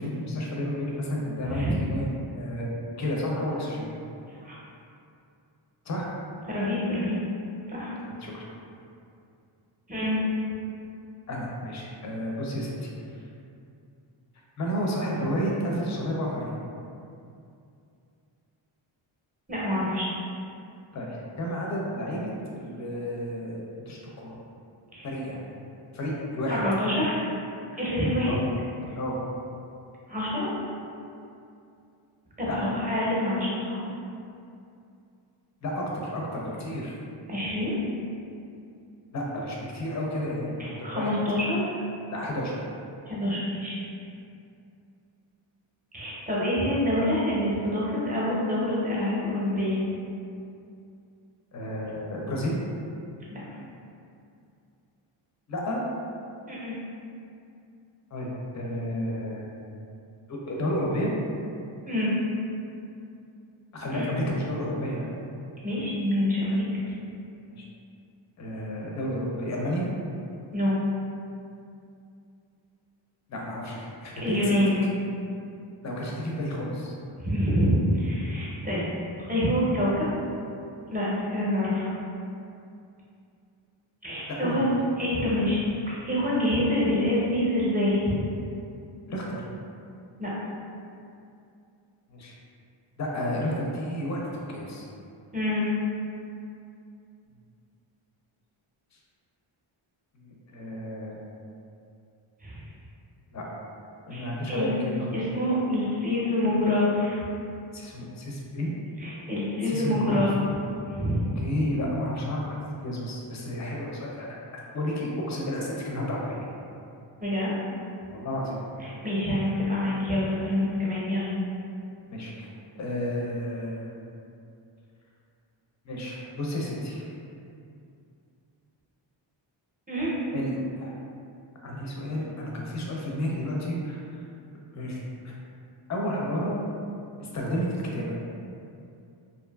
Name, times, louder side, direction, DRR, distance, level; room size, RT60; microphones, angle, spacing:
voice 1, 0.0-2.7 3.0-3.9 5.9-6.1 8.0-8.4 11.3-12.9 14.6-16.5 20.9-24.4 25.0-25.4 25.9-26.6 28.2-28.4 28.9-29.2 32.5-32.6 35.6-37.0 39.1-41.1 42.1-42.5 51.5-52.6 55.5-55.8 58.1-59.5 60.3-61.1 63.7-65.1 67.5-67.7 68.4-69.9 73.3-74.6 75.8-76.9 84.3-84.7 89.1-89.5 92.1-92.3 93.0-94.9 100.1-101.2 103.3-103.6 104.0-105.1 107.7-108.7 109.6-110.2 111.4-112.6 112.8-114.4 114.7-116.5 118.1-118.6 122.1-122.5 122.8-123.9 125.8-127.1 130.3-131.0 131.6-134.1 134.7-135.3 135.9-136.6 137.2-138.1, equal, 35° left, -2 dB, 0.5 m, -31 dB
voice 2, 6.5-7.2 7.7-7.9 9.9-10.2 19.5-20.1 24.9-25.1 26.5-27.3 27.7-28.4 30.1-30.5 32.4-33.9 37.3-37.8 40.6-41.8 43.1-43.8 45.9-49.8 53.3-53.4 56.5-56.8 61.8-62.1 63.9-64.1 65.6-66.7 70.5-70.8 74.2-74.8 77.2-78.9 79.3-80.1 80.9-81.9 84.0-88.1 90.2-90.3 95.3-95.7 102.4-102.6 104.1-104.8 105.1-107.2 109.0-110.4 110.9-111.3 117.2-117.5 118.8-121.3 129.9-130.2, left 1 dB, 15° right, -7 dB, 0.6 m, -26 dB
2.6 x 2.3 x 2.2 m, 2.5 s
wide cardioid pair, 95°, 50 cm